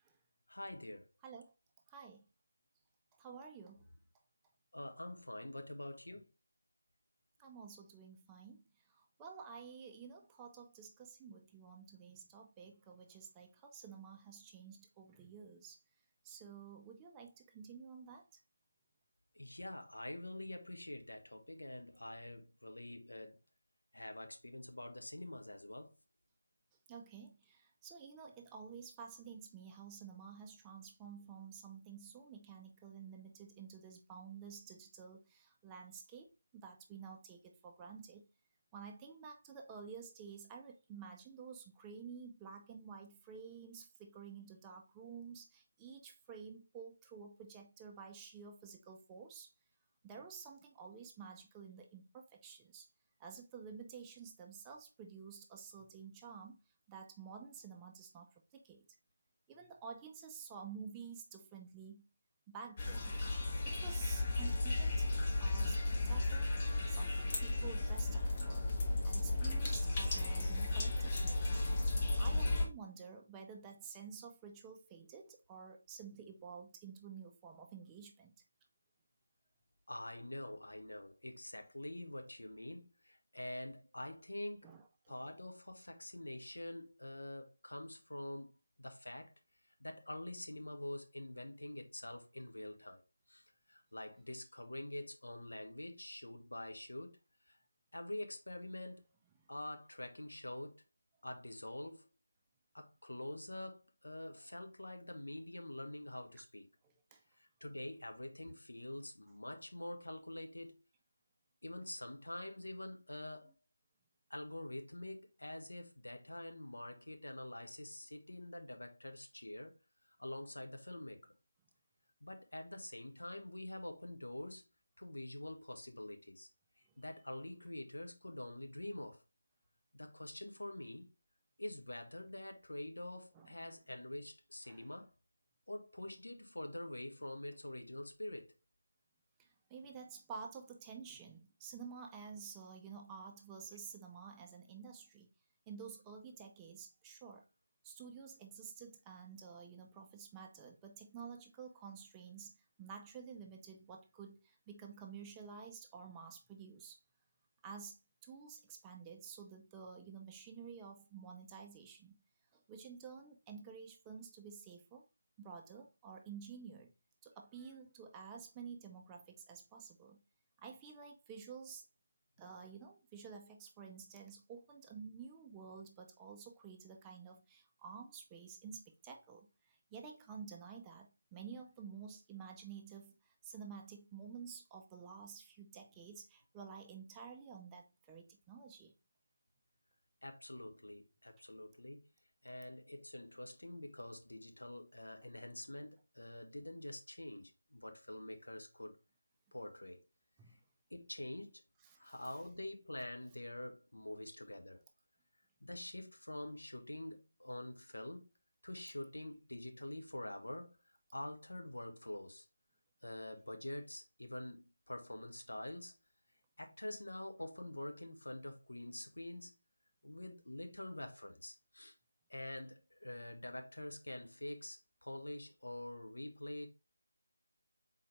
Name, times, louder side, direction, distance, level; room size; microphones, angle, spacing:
voice 1, 0.5-1.1 4.7-6.3 19.3-23.4 23.9-25.9 79.9-84.7 85.1-88.5 88.8-89.3 89.8-97.2 97.5-97.6 97.9-99.0 99.5-100.8 101.2-102.1 102.7-106.7 107.4-110.8 111.6-113.5 114.3-119.7 120.2-121.3 122.2-124.6 125.0-126.5 127.0-129.2 129.9-131.1 131.6-135.1 135.7-138.5 190.2-192.0 192.4-198.9 199.5-200.0 200.9-201.6 202.0-204.8 205.6-208.3 208.6-210.8 211.1-212.4 213.0-215.9 216.6-219.5 220.0-221.9 222.3-226.7, left 1 dB, 70° left, 1.0 m, -46 dB
voice 2, 1.2-1.5 1.9-2.2 3.2-3.9 5.4-5.5 7.4-8.6 8.9-15.8 16.2-18.3 26.9-38.3 38.7-49.5 50.0-52.9 53.2-56.6 56.9-58.8 59.5-62.1 62.5-63.2 63.6-65.1 65.4-66.5 66.9-68.7 69.0-71.6 72.1-78.3 84.6-85.1 107.1-107.2 133.3-133.5 134.7-134.8 139.4-145.3 145.7-147.4 147.8-157.0 157.6-162.2 162.7-165.0 165.4-166.9 167.2-170.2 170.6-171.9 172.4-188.9 195.2-195.3 200.4-200.6 201.8-202.1, right 6 dB, 10° right, 0.4 m, -51 dB
sound 1, 62.8-72.7, left 2 dB, 25° left, 0.9 m, -34 dB
4.1 x 4.0 x 3.1 m
figure-of-eight pair, 160°, 0 cm